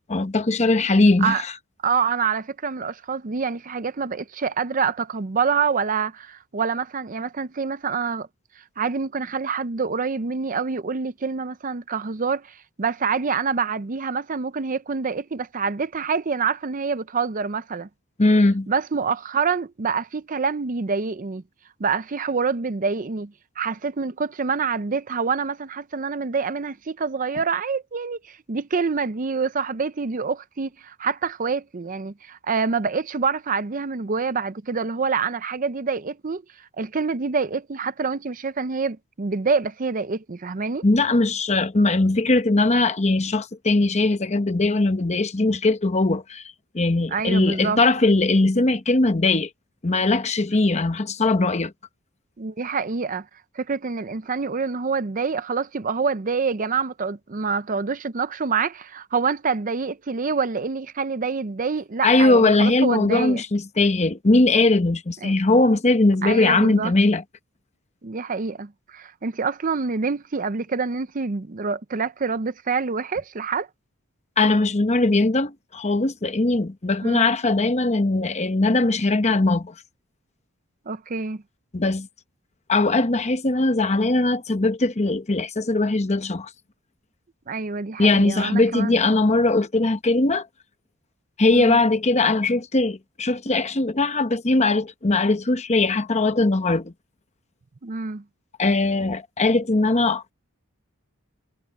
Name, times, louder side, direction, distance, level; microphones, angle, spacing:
voice 1, 0.1-1.5 18.2-18.7 40.8-46.4 46.7-49.5 49.8-51.7 62.0-67.2 74.4-79.7 81.7-82.1 82.7-86.5 88.0-90.5 91.4-96.9 98.6-100.3, left 2 dB, 30° left, 0.9 m, -20 dB
voice 2, 1.8-8.3 8.8-17.9 18.7-21.4 21.8-36.4 36.8-40.8 47.1-47.8 52.4-53.3 53.5-63.4 65.2-65.4 66.2-66.9 68.0-73.7 77.0-77.3 80.9-81.4 87.5-88.9 91.5-91.8 97.8-98.2, right 5 dB, 35° right, 0.5 m, -26 dB
head